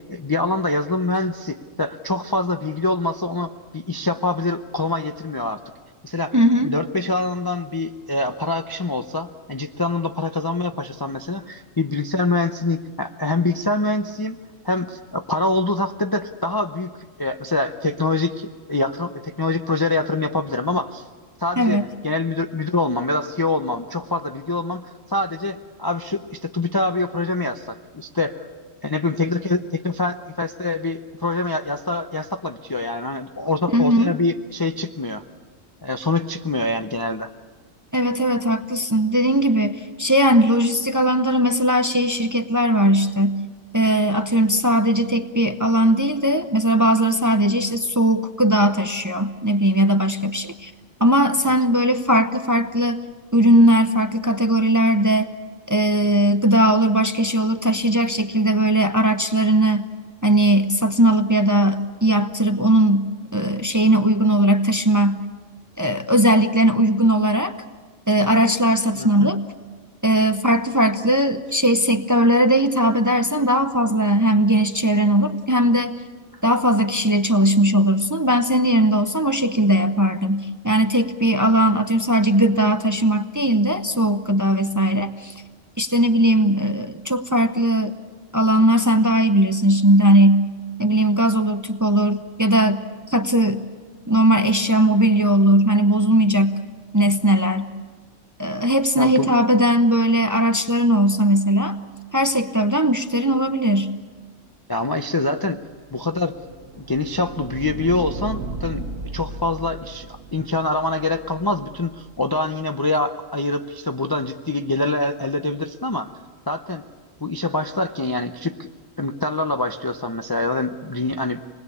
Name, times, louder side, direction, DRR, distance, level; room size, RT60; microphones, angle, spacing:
voice 1, 0.1-5.6 6.0-14.4 14.6-21.0 21.4-28.5 28.8-35.2 35.8-37.3 69.0-69.3 99.0-99.3 104.7-105.6 105.9-106.3 106.8-108.8 109.1-116.1 116.5-116.8 117.2-118.7 119.0-121.4, left 2 dB, 25° left, 6 dB, 0.5 m, -25 dB
voice 2, 6.3-6.7 21.6-21.9 33.7-34.1 37.9-43.4 43.7-50.7 51.0-53.0 53.3-55.3 55.7-59.9 60.2-65.2 65.8-67.6 68.1-69.4 70.0-76.0 76.4-85.3 85.8-87.9 88.3-90.4 90.8-93.6 94.1-96.6 96.9-97.7 98.4-101.8 102.1-103.9, right 1 dB, 20° right, 7 dB, 0.7 m, -18 dB
sound 1, 105.5-112.3, right 3 dB, 85° right, 2.0 m, -36 dB
26.0 x 20.5 x 8.4 m, 1.4 s
omnidirectional pair, 1.4 m